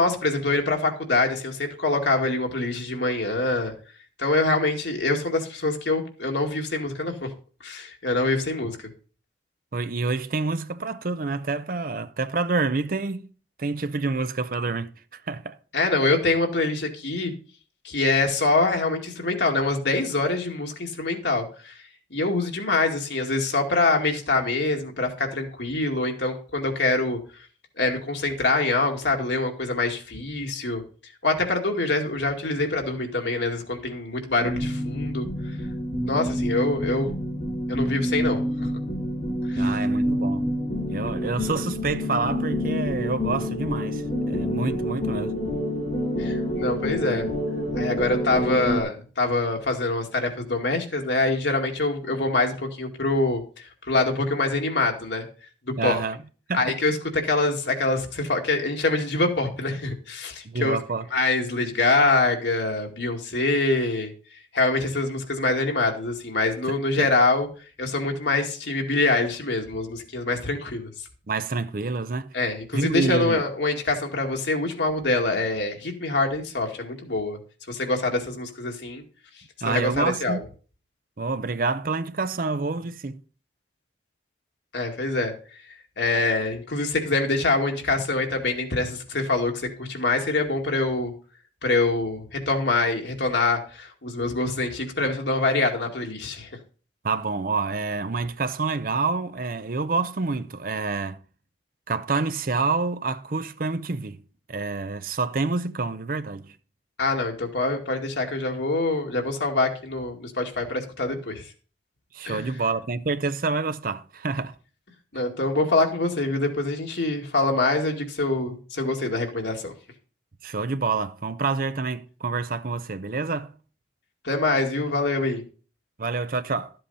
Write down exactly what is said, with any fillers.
Nossa, por exemplo, eu ia pra faculdade, assim, eu sempre colocava ali uma playlist de manhã. Então eu realmente, eu sou das pessoas que eu, eu não vivo sem música, não. Eu não vivo sem música. Ho- E hoje tem música pra tudo, né? Até pra, até pra dormir tem, tem tipo de música pra dormir. É, não, eu tenho uma playlist aqui que é só realmente instrumental, né? Umas dez horas de música instrumental. E eu uso demais, assim, às vezes só pra meditar mesmo, pra ficar tranquilo, ou então quando eu quero é, me concentrar em algo, sabe? Ler uma coisa mais difícil. Ou até pra dormir, eu já, eu já utilizei pra dormir também, né? Às vezes quando tem muito barulho de fundo. Nossa, assim, eu, eu, eu não vivo sem, não. Ah, é muito bom. Eu, eu sou suspeito de falar porque eu gosto demais. É muito, muito mesmo. Não, pois é. Aí agora eu tava, tava fazendo umas tarefas domésticas, né? Aí geralmente eu, eu vou mais um pouquinho pro, pro lado um pouquinho mais animado, né? Do pop. Aham. Aí que eu escuto aquelas, aquelas que você fala, que a gente chama de diva pop, né? Que eu Viva, ouço pô. mais Lady Gaga, Beyoncé, realmente essas músicas mais animadas, assim. Mas no, no geral, eu sou muito mais time Billie Eilish mesmo, as musiquinhas mais tranquilas. Mais tranquilas, né? É, inclusive Viu? deixando E uma, uma indicação pra você, o último álbum dela é Hit Me Hard and Soft, é muito boa. Se você gostar dessas músicas assim, você vai ah, eu gostar desse gosto, sim. álbum. Ô, obrigado pela indicação, eu vou ouvir sim. É, pois é. É, inclusive, se você quiser me deixar uma indicação aí também dentre essas que você falou que você curte mais, seria bom pra eu para eu retomar e retornar os meus gostos antigos pra ver se eu dou uma variada na playlist. Tá bom, ó, é uma indicação legal, é, eu gosto muito. É Capital Inicial Acústico M T V. É, só tem musicão, de verdade. Ah, não, então pode, pode deixar que eu já vou, já vou salvar aqui no, no Spotify pra escutar depois. Show de bola, tenho certeza que você vai gostar. Não, então, vou falar com você, viu? Depois a gente fala mais, eu digo se eu, se eu gostei da recomendação. Show de bola. Foi um prazer também conversar com você, beleza? Até mais, viu? Valeu aí. Valeu, tchau, tchau.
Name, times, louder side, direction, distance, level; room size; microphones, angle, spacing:
voice 1, 0.0-3.7 4.2-7.1 7.6-8.8 15.7-17.3 17.8-21.8 22.1-27.2 27.8-30.8 31.2-35.3 36.0-37.2 37.7-38.4 39.5-39.7 46.2-47.3 47.8-55.3 55.8-56.0 56.5-60.8 61.1-64.1 64.5-67.5 67.8-70.9 72.3-77.4 77.7-79.0 79.6-80.4 84.7-85.3 86.0-91.1 91.6-96.5 107.0-111.4 112.2-112.5 115.1-119.7 124.2-125.4, left 2 dB, 90° left, 2.2 m, -25 dB
voice 2, 9.7-13.3 13.6-15.6 39.6-40.5 40.9-45.4 55.8-56.2 56.5-56.8 60.4-61.1 66.7-67.1 71.3-72.3 72.7-73.4 79.6-80.4 81.2-83.2 97.0-101.2 101.9-104.2 104.5-106.6 112.1-114.6 120.4-123.5 126.0-126.7, right 4 dB, 55° right, 0.7 m, -28 dB
sound 1, 34.4-48.8, equal, 40° left, 5.9 m, -27 dB
13.0 x 7.7 x 4.2 m
head